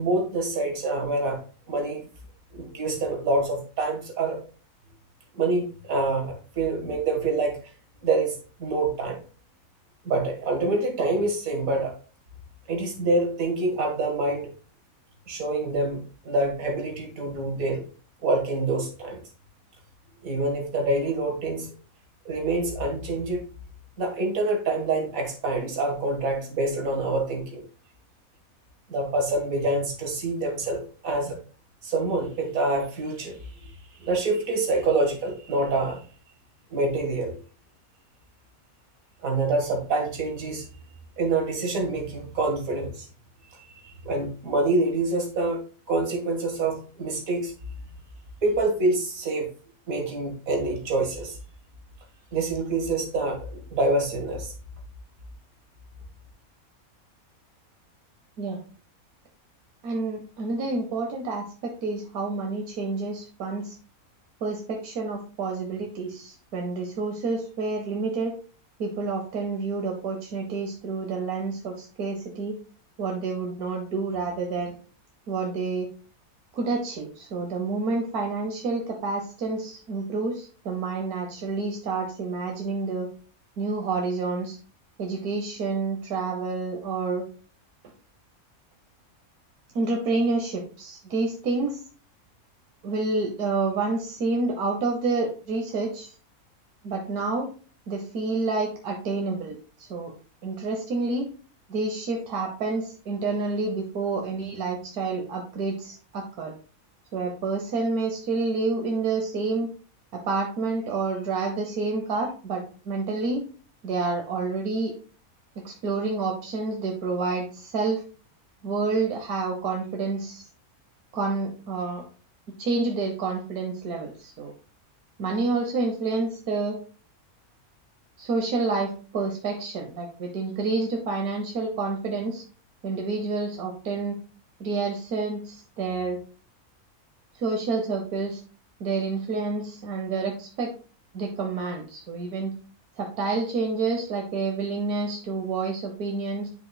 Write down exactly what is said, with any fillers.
both the sides uh, where uh, money gives them lots of times or money uh, feel make them feel like there is no time, but ultimately time is same, but uh, it is their thinking or the mind showing them the ability to do their work in those times. Even if the daily routines remains unchanged, the internal timeline expands or contracts based on our thinking. The person begins to see themselves as someone with a future. The shift is psychological, not a material. Another subtle change is in our decision making confidence. When money reduces the consequences of mistakes, people feel safe making any choices. This increases the diverseness. Yeah. And another important aspect is how money changes one's perception of possibilities. When resources were limited, people often viewed opportunities through the lens of scarcity, what they would not do rather than what they could achieve. So, the moment financial capacitance improves, the mind naturally starts imagining the new horizons, education, travel, or entrepreneurships. These things will uh, once seemed out of the research, but now they feel like attainable. So, interestingly, this shift happens internally before any lifestyle upgrades occur. So, a person may still live in the same apartment or drive the same car, but mentally they are already exploring options. They provide self world, have confidence, con, uh, change their confidence levels. So, money also influence the social life perception. Like with increased financial confidence, individuals often reassess their social circles, their influence, and the respect they command. So even subtle changes like a willingness to voice opinions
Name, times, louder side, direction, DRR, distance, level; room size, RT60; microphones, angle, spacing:
voice 1, 0.0-1.4 1.7-2.0 2.5-4.4 5.3-7.6 8.0-9.2 10.0-11.9 12.7-14.5 15.3-17.8 18.2-19.2 20.2-21.7 22.3-23.4 24.0-27.6 28.9-31.4 31.8-36.0 36.7-37.4 39.2-40.7 41.2-43.1 43.8-45.6 45.9-47.5 48.4-49.5 49.9-51.4 52.3-54.5, right 2 dB, 70° right, 2 dB, 2.1 m, -26 dB
voice 2, 59.8-63.7 64.4-68.3 68.8-72.6 73.0-74.8 75.3-75.9 76.5-83.1 83.6-84.6 85.0-87.2 89.7-91.8 92.8-96.1 96.8-97.5 97.9-100.1 100.4-101.3 101.7-106.5 107.1-109.7 110.1-113.4 113.8-114.9 115.6-118.0 118.6-120.4 121.1-122.0 122.6-124.5 125.2-126.8 128.2-132.4 132.8-134.2 134.6-136.2 137.3-138.4 138.8-140.7 141.1-142.5 143.0-146.5, right 3 dB, 85° right, 2 dB, 1.5 m, -28 dB
9.7 x 5.2 x 2.3 m, 0.38 s
omnidirectional pair, 1.5 m